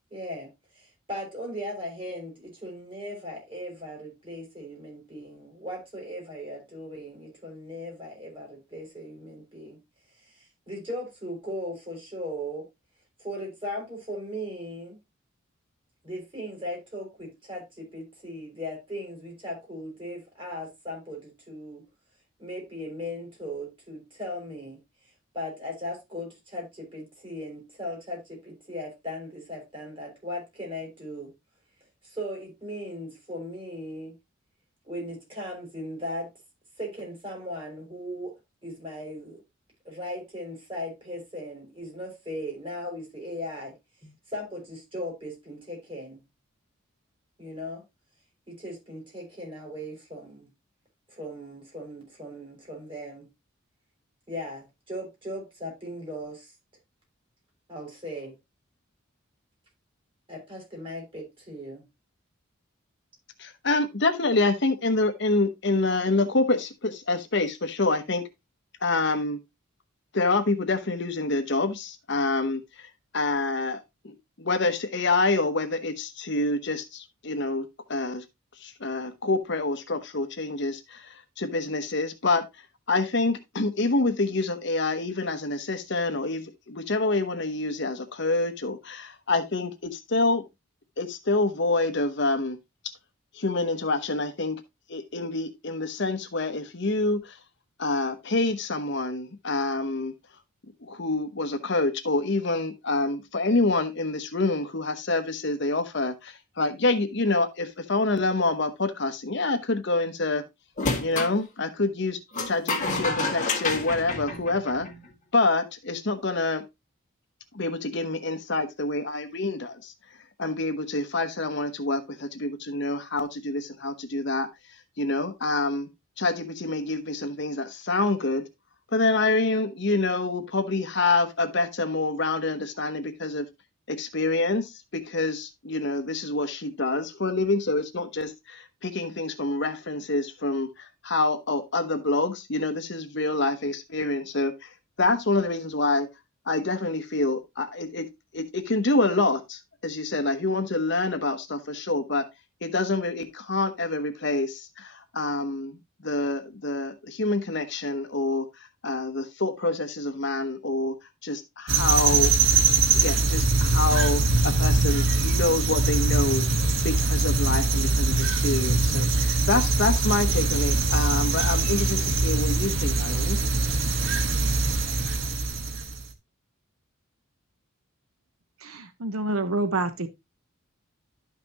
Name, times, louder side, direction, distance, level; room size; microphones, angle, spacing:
voice 1, 0.1-9.8 10.3-12.7 13.2-15.0 16.0-21.8 22.4-24.8 25.3-31.3 32.0-34.2 34.8-36.3 36.8-38.3 38.6-39.4 39.8-46.2 47.4-47.8 48.5-50.5 51.2-53.3 54.3-56.5 57.7-58.4 60.3-61.9, equal, 25° right, 5.5 m, -38 dB
voice 2, 63.4-68.2 68.8-69.4 70.1-72.6 73.1-78.2 78.6-82.5 82.9-90.4 91.0-92.6 93.3-94.6 94.9-97.4 97.8-100.1 100.8-110.4 111.0-112.2 112.5-114.9 115.3-116.6 117.5-119.9 120.4-124.5 125.0-125.9 126.2-128.4 128.9-133.4 133.9-144.7 145.0-146.1 146.5-148.1 148.3-152.2 152.6-155.8 156.0-158.5 158.8-161.0 161.2-162.3 162.9-166.4 166.8-168.2 168.4-173.4, left 2 dB, 55° left, 1.0 m, -27 dB
sound 1, 110.8-111.3 112.3-115.0, left 3 dB, 35° left, 2.0 m, -29 dB
sound 2, 161.7-176.0, right 3 dB, 70° right, 1.4 m, -23 dB
voice 3, 178.6-180.1, right 2 dB, 90° right, 1.0 m, -27 dB
12.0 x 5.9 x 2.9 m
head